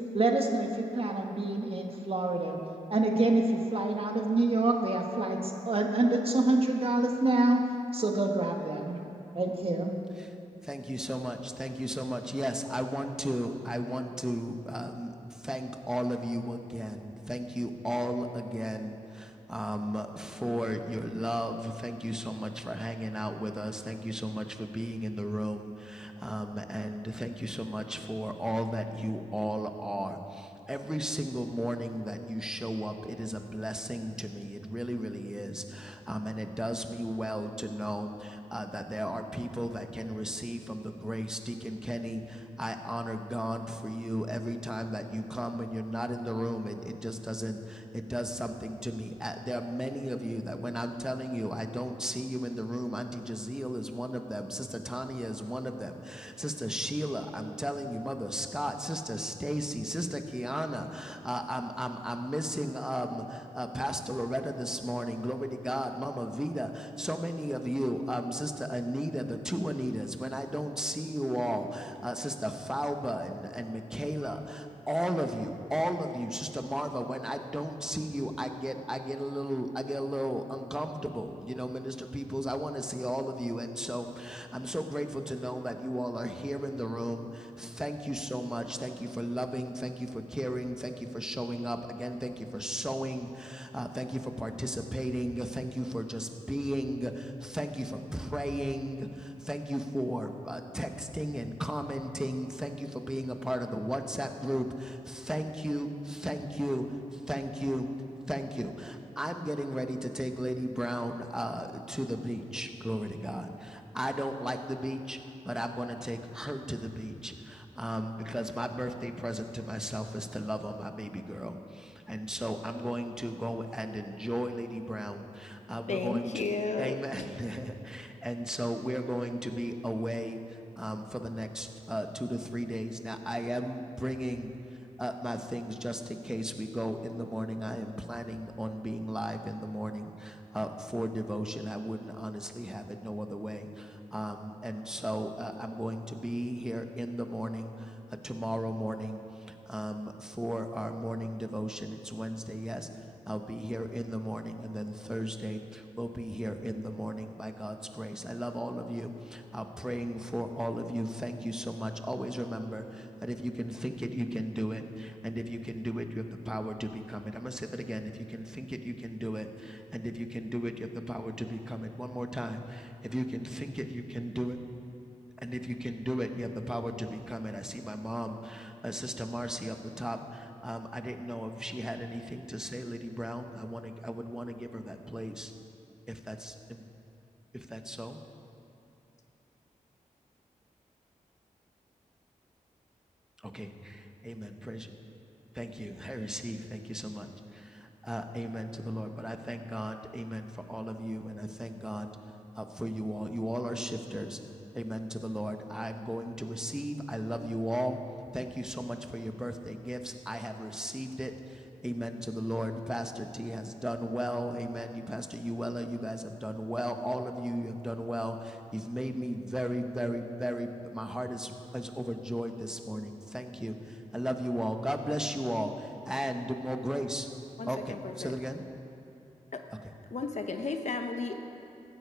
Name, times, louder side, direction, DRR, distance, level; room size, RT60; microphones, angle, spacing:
voice 1, 0.1-2.6 2.9-7.6 7.9-9.0 9.3-9.9, right 2 dB, 45° right, 3 dB, 1.5 m, -27 dB
voice 2, 10.6-106.9 107.1-107.9 108.3-115.2 115.4-126.4 126.8-130.4 130.8-134.5 135.0-148.0 148.2-149.2 149.5-152.9 153.3-174.6 175.4-185.5 186.1-186.8 187.5-188.2 193.5-194.9 195.6-197.3 197.5-202.1 202.5-204.4 204.7-208.0 208.3-227.3 227.7-228.6, equal, 5° right, 5 dB, 1.2 m, -35 dB
voice 3, 125.9-127.3 227.6-228.3 229.5-229.6 230.1-231.4, left 4 dB, 60° left, 6 dB, 1.0 m, -34 dB
15.5 x 12.5 x 4.7 m, 2.7 s
cardioid pair, 70°, 14 cm